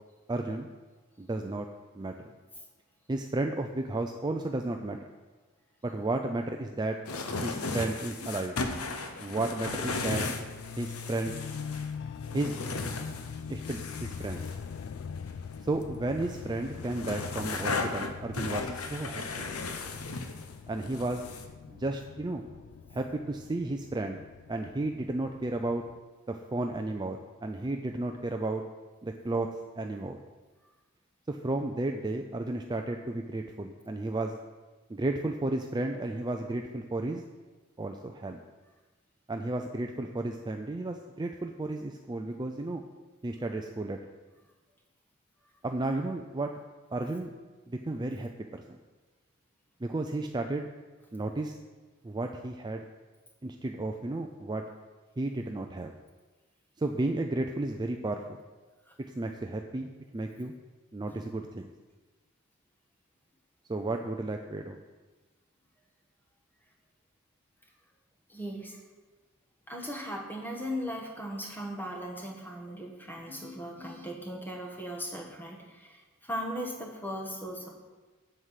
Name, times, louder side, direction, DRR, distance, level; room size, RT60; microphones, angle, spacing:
voice 1, 0.3-0.7 1.2-1.7 2.0-2.1 3.1-5.0 5.8-7.0 7.4-8.6 9.2-10.3 10.8-11.3 12.3-12.5 13.5-14.4 15.6-19.5 20.7-21.2 21.7-22.4 22.9-24.2 24.5-25.8 26.3-28.6 29.0-29.5 29.8-30.2 31.3-34.3 34.9-37.2 37.8-38.4 39.3-42.8 43.2-44.0 45.6-46.5 46.9-47.3 47.7-48.6 49.8-50.7 51.1-51.6 52.0-52.9 53.4-54.6 55.2-55.9 56.8-58.4 59.1-60.5 60.9-61.7 63.7-64.8, right 2 dB, 20° right, 4 dB, 0.4 m, -33 dB
sound 1, 7.1-15.8 16.2-20.5 20.8-21.4, left 3 dB, 90° left, 1.0 m, -36 dB
sound 2, 9.7-26.0, left 6 dB, 55° left, 0.3 m, -43 dB
voice 2, 68.3-68.8 69.7-77.7, equal, 10° left, 0 dB, 1.4 m, -38 dB
8.0 x 7.9 x 5.8 m, 1.3 s
head